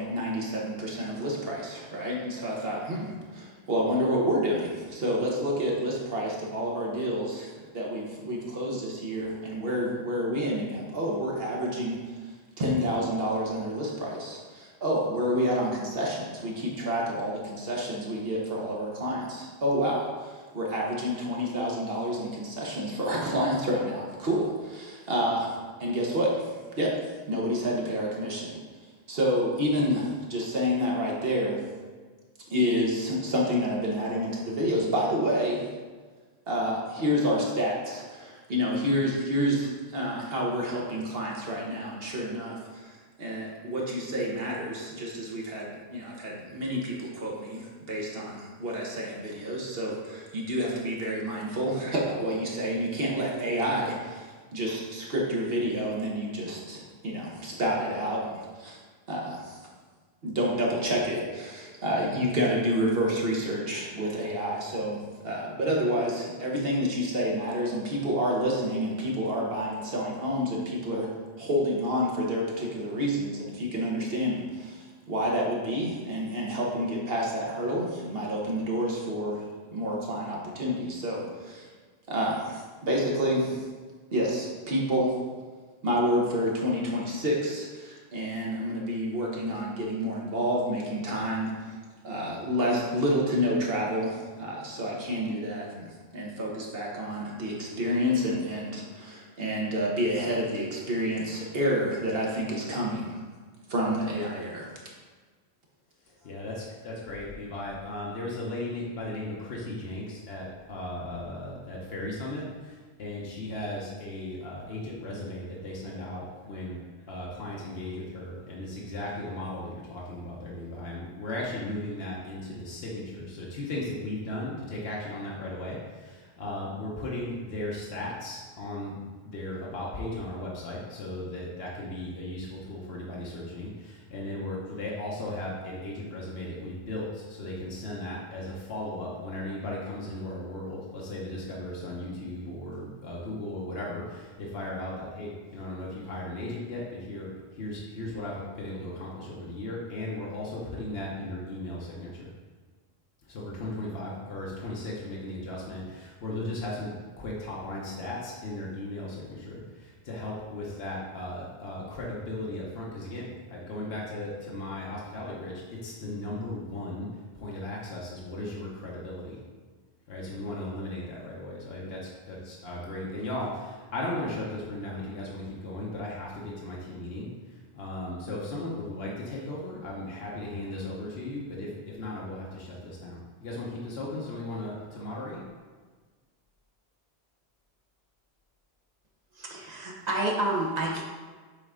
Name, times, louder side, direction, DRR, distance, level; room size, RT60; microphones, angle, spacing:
voice 1, 0.0-12.2 12.6-26.5 26.8-27.0 27.3-28.6 29.1-31.6 32.5-35.6 36.5-54.3 54.5-58.8 59.1-59.6 60.2-71.1 71.4-79.4 79.7-81.7 82.1-83.7 84.1-85.1 85.8-91.8 92.0-103.2 103.7-104.7, equal, 65° right, -3 dB, 1.4 m, -29 dB
voice 2, 106.1-152.3 153.2-169.4 170.1-185.4, left 1 dB, 70° left, -4 dB, 1.1 m, -36 dB
voice 3, 189.3-191.0, right 1 dB, 45° right, -1 dB, 1.0 m, -29 dB
6.9 x 4.1 x 3.7 m, 1.4 s
omnidirectional pair, 1.1 m